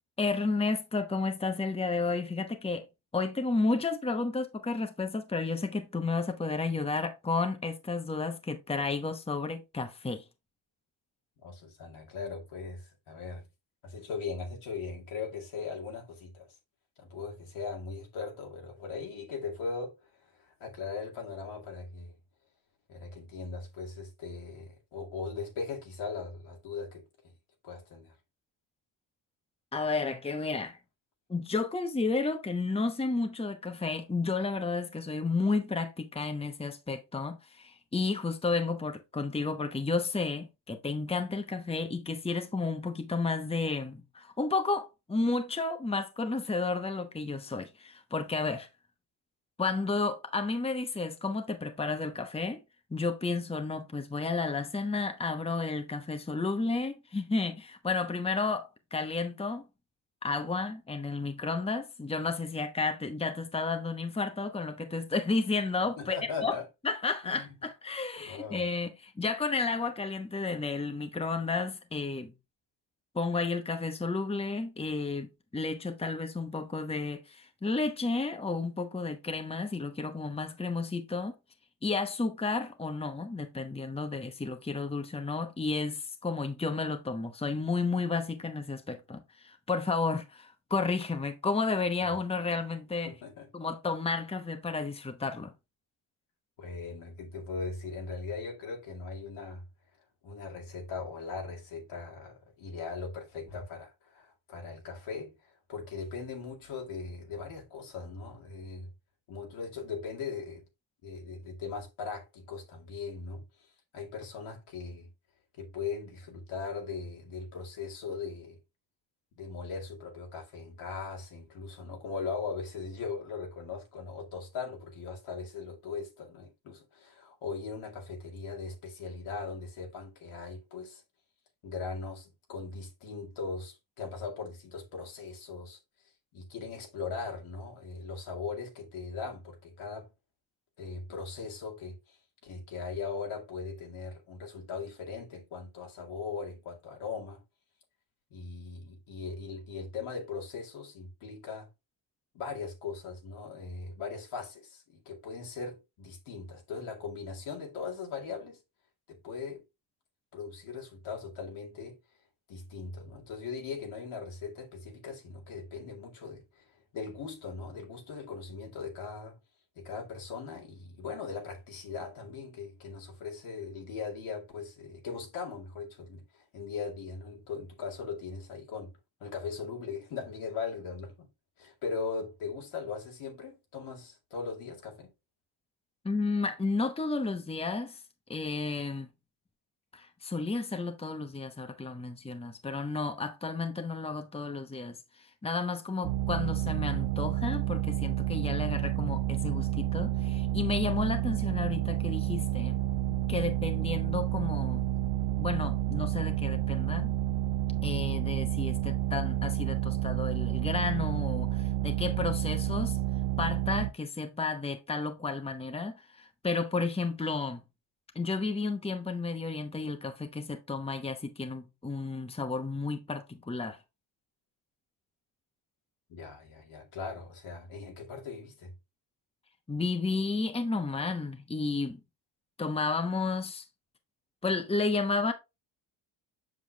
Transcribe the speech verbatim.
Ernesto, ¿cómo estás el día de hoy? Fíjate que hoy tengo muchas preguntas, pocas respuestas, pero yo sé que tú me vas a poder ayudar con estas dudas que traigo sobre café. Oh, Susana, claro, pues, a ver, has hecho bien, has hecho bien. Creo que sé algunas cositas. Tampoco es que sea muy experto, pero por ahí que te puedo aclarar el panorama para que, para que entiendas, pues, este, o, o despejes quizá las, las dudas que, que- que puedas tener. A ver, que mira, yo considero que no sé mucho de café. Yo la verdad es que soy muy práctica en ese aspecto y justo vengo por contigo porque yo sé que te encanta el café y que si eres como un poquito más de, un poco mucho más conocedor de lo que yo soy. Porque a ver. Cuando a mí me dices cómo te preparas el café, yo pienso, no, pues voy a la alacena, abro el café soluble. Bueno, primero caliento agua en el microondas. Yo no sé si acá te- ya te está dando un infarto con lo que te estoy diciendo, pero Oh, eh, ya con el agua caliente de- del microondas, eh, pongo ahí el café soluble, eh, le echo tal vez un poco de leche o un poco de crema si lo quiero como más cremosito y azúcar o no, dependiendo de si lo quiero dulce o no, y es como yo me lo tomo. Soy muy, muy básica en ese aspecto. Por favor, corrígeme, ¿cómo debería uno realmente como tomar café para disfrutarlo? bueno, ¿qué te puedo decir? En realidad yo creo que no hay una, una receta o la receta ideal o perfecta para, para el café, porque depende mucho de, de varias cosas, ¿no? Eh, como tú lo has dicho, depende de, de- de- de temas prácticos también, ¿no? Hay personas que, que pueden disfrutar de- del proceso de, de moler su propio café en casa, incluso, ¿no? Como lo hago a veces yo, lo reconozco, ¿no? O tostarlo, porque yo hasta a veces lo tuesto, ¿no? Incluso. O ir a una cafetería de especialidad donde sepan que hay, pues, granos con distintos, que han pasado por distintos procesos y quieren explorar, ¿no? Eh, los sabores que te dan, porque cada eh, proceso que, que, que hay ahora puede tener un resultado diferente en cuanto a sabor, en cuanto a aroma. Y, y- y- y el tema de procesos implica varias cosas, ¿no? Eh, varias fases y que pueden ser distintas. Entonces, la combinación de todas esas variables te puede producir resultados totalmente distintos, ¿no? Entonces, yo diría que no hay una receta específica, sino que depende mucho de, del gusto, ¿no? Del gusto y del conocimiento de cada, de cada persona y, bueno, de la practicidad también que, que nos ofrece el día a día, pues, eh, que buscamos, mejor dicho, en, en día a día, ¿no? En tu, en tu caso lo tienes ahí con, con el café soluble, también es válido, ¿no? Pero ¿te gusta? ¿Lo haces siempre? ¿Tomas todos los días café? Mm, no todos los días. eh, Solía hacerlo todos los días ahora que lo mencionas, pero no, actualmente no lo hago todos los días. Nada más como cuando se me antoja, porque siento que ya le agarré como ese gustito. Y me llamó la atención ahorita que dijiste que dependiendo como, bueno, no sé de qué dependa, eh, de si esté tan así de tostado el, el grano o de qué procesos parta que sepa de tal o cual manera. Pero, por ejemplo, yo viví un tiempo en Medio Oriente y el café que se toma ya sí tiene un, un sabor muy particular. Ya, ya, ya, claro. O sea, ¿en qué parte viviste? Viví en Oman y tomábamos, pues le llamaban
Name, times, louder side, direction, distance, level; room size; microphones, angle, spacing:
voice 1, 0.2-2.9 3.1-10.2 29.7-30.8 31.3-48.7 49.6-52.6 52.9-59.6 60.2-66.5 66.8-72.3 73.1-81.3 81.8-93.1 93.5-95.5 186.0-188.0 188.3-189.1 189.9-202.8 203.3-204.8 205.4-207.1 207.8-213.0 213.4-217.6 218.1-223.8 229.7-232.0 232.6-233.6 234.4-235.3, left 3 dB, 10° left, 0.9 m, -32 dB
voice 2, 11.4-13.4 13.8-16.5 17.0-19.9 20.4-22.1 22.9-27.3 27.6-28.1 66.0-66.6 67.2-67.5 68.2-68.6 93.0-93.5 96.6-99.6 100.2-108.9 109.3-110.6 111.0-113.4 113.9-115.1 115.6-118.6 119.4-131.0 131.6-135.8 136.3-140.1 140.8-142.2 142.4-147.4 148.3-151.7 152.3-158.6 159.1-159.6 160.3-162.0 162.5-166.7 166.9-169.4 169.8-178.9 179.2-181.3 181.6-185.1 226.1-228.7, left 5 dB, 75° left, 2.3 m, -39 dB
sound 1, 196.0-213.9, right 14 dB, 90° right, 0.6 m, -30 dB
7.4 x 6.1 x 2.3 m
cardioid pair, 90°, 50 cm